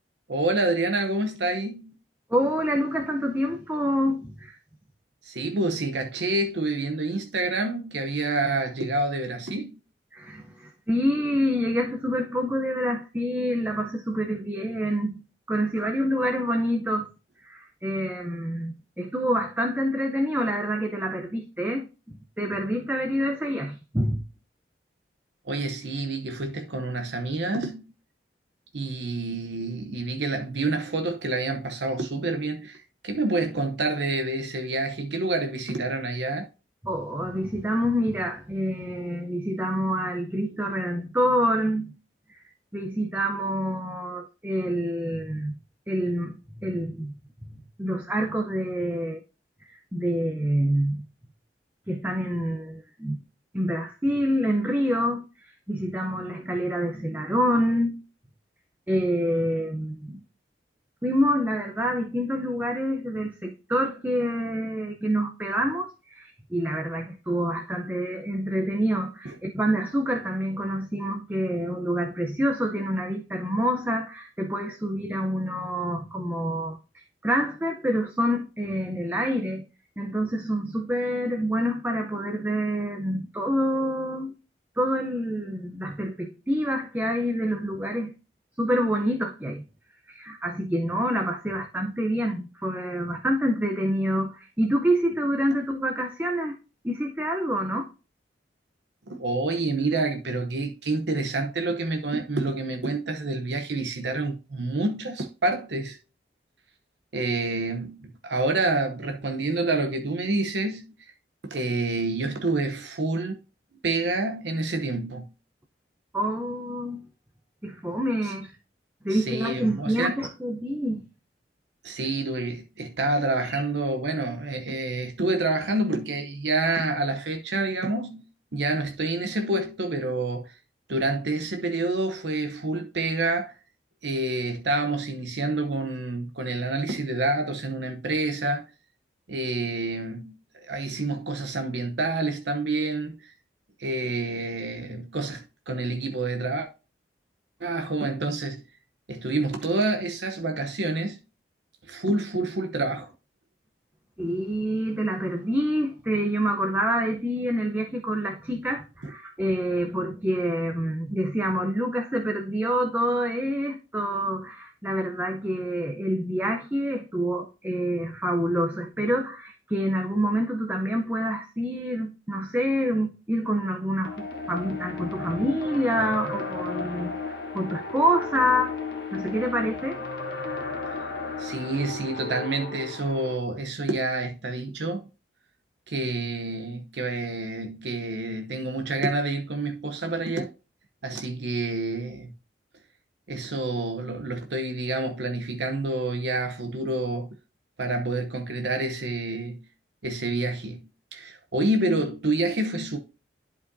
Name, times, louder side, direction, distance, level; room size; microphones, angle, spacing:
voice 1, 0.3-1.9 5.2-9.7 25.5-27.8 28.7-36.5 99.1-106.0 107.1-111.1 111.5-113.4 113.8-115.3 118.2-118.3 119.1-120.2 121.8-128.2 128.5-130.6 130.9-133.5 134.0-138.6 139.3-143.3 143.8-146.7 147.6-148.6 149.1-151.2 151.8-153.1 181.4-185.0 185.9-190.5 191.0-192.3 193.3-197.3 197.8-199.6 200.0-200.8 201.1-203.0, right 2 dB, 80° right, 0.8 m, -28 dB
voice 2, 2.3-4.6 10.1-15.2 15.5-17.1 17.4-24.2 36.8-41.9 42.3-42.4 42.7-45.5 45.9-47.1 47.4-49.2 49.6-51.0 51.9-53.2 53.5-58.0 58.9-60.2 61.0-76.8 77.2-79.6 80.0-84.3 84.8-88.2 88.6-89.6 90.1-96.6 96.8-97.9 116.1-117.0 117.6-118.5 119.0-121.1 123.5-123.6 154.2-178.7 179.1-180.0, equal, 10° right, 0.7 m, -27 dB
sound 1, 174.0-183.4, left 4 dB, 65° left, 1.3 m, -34 dB
11.0 x 5.0 x 2.6 m
head